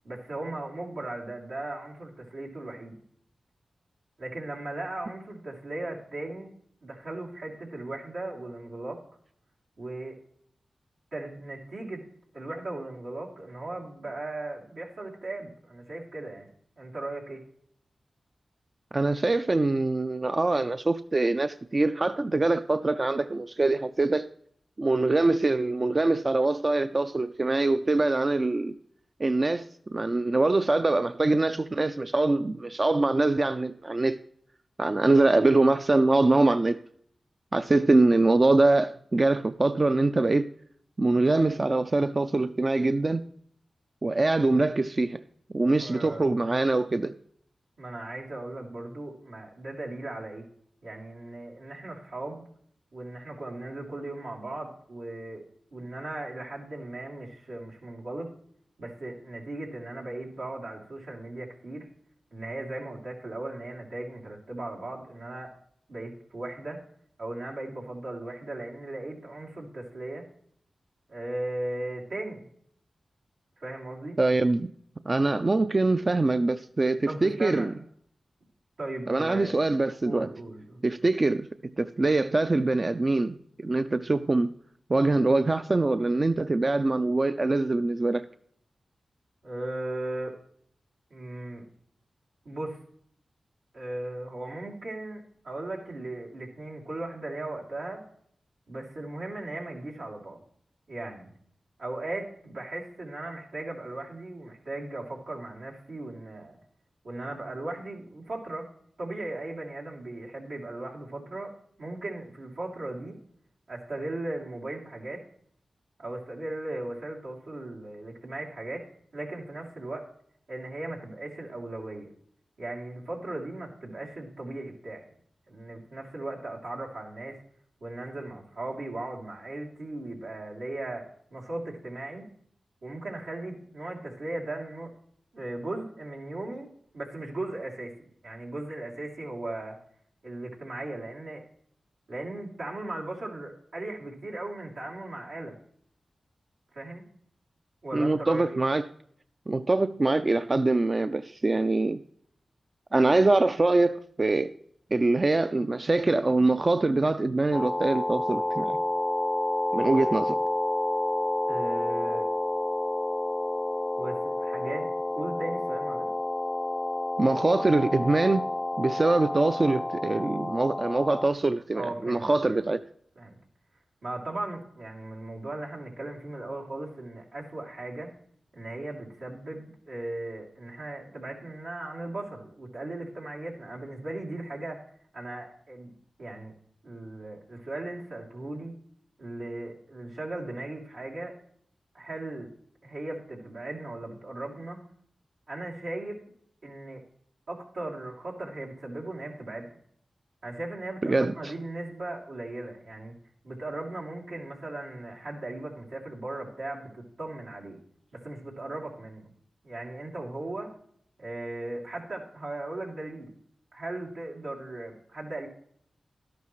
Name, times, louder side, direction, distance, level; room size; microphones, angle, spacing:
voice 1, 0.0-3.0 4.2-6.5 6.8-9.0 9.8-10.1 11.1-12.0 12.3-16.5 16.8-17.4 37.8-37.9 45.8-46.3 47.8-50.4 50.8-52.4 52.9-55.4 55.7-58.3 58.8-61.9 62.3-65.5 65.9-66.8 67.2-70.3 71.1-72.5 73.6-74.2 77.1-77.7 78.8-79.5 80.0-80.8 89.4-90.3 91.1-91.6 92.4-92.8 93.7-98.0 98.7-100.4 100.9-101.3 101.8-106.6 107.0-108.7 109.0-111.5 111.8-113.2 113.7-115.2 116.0-118.9 119.1-120.1 120.5-122.1 122.6-125.1 125.5-127.4 127.8-132.2 132.8-134.9 135.3-139.8 140.2-141.4 142.1-145.6 146.7-147.0 147.8-148.6 161.5-162.3 164.0-164.9 165.1-166.1 171.7-172.6 173.2-173.4 174.0-178.1 178.5-184.8 185.1-185.9 186.2-186.5 186.8-188.7 189.2-191.3 191.9-192.5 192.8-194.8 195.5-196.2 196.6-197.0 197.5-199.7 200.4-203.1 203.4-207.8 208.1-209.2 209.6-210.7 211.2-213.3 213.7-215.5, right 2 dB, 90° right, 2.9 m, -37 dB
voice 2, 18.9-24.3 24.8-28.8 29.2-34.2 34.8-36.8 37.5-40.5 41.0-43.3 44.0-45.2 45.5-47.1 74.2-74.7 75.1-77.7 79.1-80.3 80.8-81.5 81.8-84.5 84.9-88.3 147.9-148.8 149.5-152.0 152.9-154.5 154.9-158.8 159.7-160.4 167.2-168.5 168.8-172.8 201.0-201.5, right 2 dB, 45° right, 0.4 m, -24 dB
sound 1, 157.5-171.3, left 1 dB, 25° left, 0.4 m, -29 dB
12.5 x 11.5 x 3.1 m
cardioid pair, 45°, 0 cm